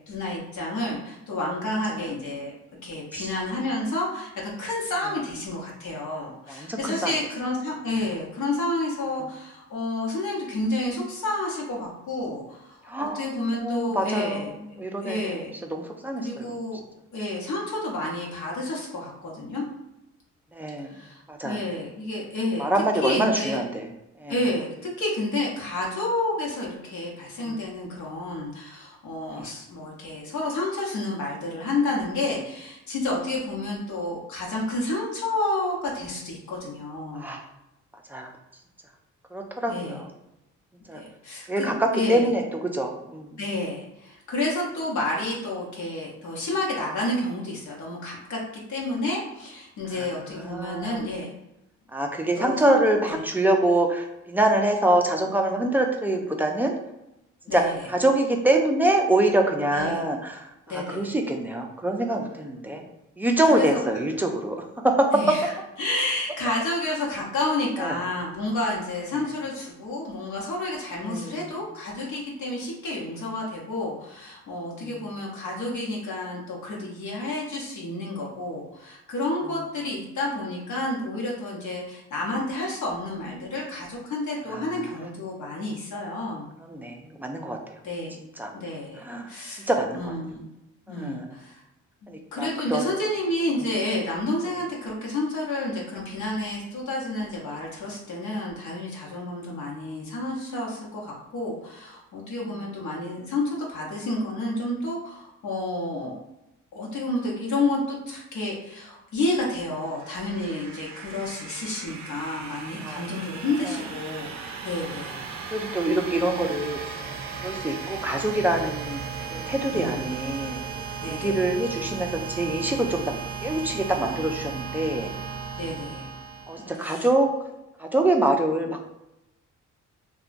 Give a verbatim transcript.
누나 입장을 또 완강하게 이제 이렇게 비난하면서 약간 큰 싸움이 되신 것 같아요. 엄청 근데 큰 사실 싸움이었죠. 그런 사 예 그런 상황에서 어 선생님도 굉장히 속상하실 것 같고 어떻게 보면 어 또 맞아요. 예 위로되네요. 진짜 예 너무 속상했어요 진짜. 그리고 예 상처도 많이 받으셨을 것 같거든요. 네. 맞아요. 예. 이게 예 말 한마디가 특히 얼마나 인제 중요한데. 예. 예 특히 근데 가족에서 이렇게 발생되는 그런 어 네. 스 뭐 이렇게 서로 상처 주는 말들을 한다는 게 진짜 어떻게 보면 또 가장 큰 상처가 될 수도 있거든요. 아 맞아요. 진짜 그렇더라고요. 네. 진짜 네. 제일 그 가깝기 예. 때문에 또 그죠? 음. 네. 그래서 또 말이 또 이렇게 더 심하게 나가는 경우도 있어요. 너무 가깝기 때문에 인제 어떻게 보면은 아. 예 아 그게 그렇다 상처를 막 네. 주려고 비난을 해서 자존감을 흐트러뜨리기보다는 진짜 네. 가족이기 때문에 오히려 네. 그냥 아 그럴 수 네네. 있겠네요. 그런 생각은 못 했는데. 율적으로 그래서 대했어요 율적으로. 네. 가족이어서 네. 가까우니까 뭔가 인제 네. 상처를 주고 뭔가 서로에게 잘못을 음. 해도 가족이기 때문에 쉽게 용서가 되고 어 어떻게 음. 보면 가족이니깐 또 그래도 이해해 줄 수 있는 거고 그런 음. 것들이 있다 보니깐 오히려 더 인제 남한테 할 수 없는 말들을 가족한테도 하는 아. 경우도 많이 있어요. 그렇네. 그 맞는 것 같아요. 네. 진짜. 네. 진짜 맞는 것 같아요. 음. 음. 음. 그러니까 그래도 인제 그런 선생님이 인제 음. 예 남동생한테 그렇게 상처를 인제 그런 비난에 쏟아지는 이제 말을 들었을 때는 당연히 자존감도 많이 상하셨을 것 같고 어떻게 보면 또 많이 상처도 받으신 거는 좀 또 어 어떻게 보면 또 이런 건 또 차 이렇게 이해가 돼요. 당연히 인제 그럴 수 있으시니까 많이 감정적으로 아 힘드시고. 네. 네네. 그래도 또 이렇게 이런 거를 그럴 수 있고 가족이라는 그 테두리 안에 얘기를 네네. 해 주시면서 제 인식을 좀 딱 깨우치게 딱 만들어 주셨는데 네네. 어 진짜 가족 가족의 말을 막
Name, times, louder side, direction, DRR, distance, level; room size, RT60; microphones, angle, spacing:
voice 1, 0.0-2.5 2.8-14.5 15.0-15.5 16.2-16.8 17.1-19.6 20.8-23.6 24.3-24.7 25.0-37.3 39.7-40.0 40.9-42.3 43.4-51.3 52.4-52.8 53.1-53.2 57.5-57.9 59.7-60.0 60.7-61.1 63.5-63.8 65.1-65.5 65.8-86.5 87.8-88.2 88.5-89.0 89.3-90.4 90.9-91.5 92.0-106.2 106.7-114.3 114.6-115.2 119.7-120.0 121.0-121.5 125.6-126.1 126.7-127.1, left 2 dB, 70° left, -3 dB, 0.9 m, -30 dB
voice 2, 6.5-7.1 12.9-13.2 13.5-15.4 15.7-16.5 20.5-21.0 21.3-21.6 22.6-23.9 24.2-24.4 27.4-27.5 29.3-29.5 37.1-37.4 38.1-38.3 39.3-40.1 40.9-41.0 41.5-42.4 42.7-43.4 49.9-50.1 50.3-51.0 51.9-56.7 57.5-62.8 63.2-64.6 64.8-65.1 67.8-68.0 69.1-69.3 71.1-71.5 74.8-74.9 84.5-84.9 86.7-87.6 88.4-88.5 89.0-90.1 90.9-91.4 92.1-92.9 112.8-113.1 113.6-113.7 115.5-117.0 117.4-119.0 119.3-120.6 121.1-123.1 123.4-125.1 126.5-127.3 127.8-128.8, right 1 dB, 5° right, 2 dB, 0.3 m, -25 dB
sound 1, 109.5-127.2, right 6 dB, 70° right, 0.5 m, -36 dB
2.8 x 2.2 x 2.5 m, 0.91 s
cardioid pair, 90°, 30 cm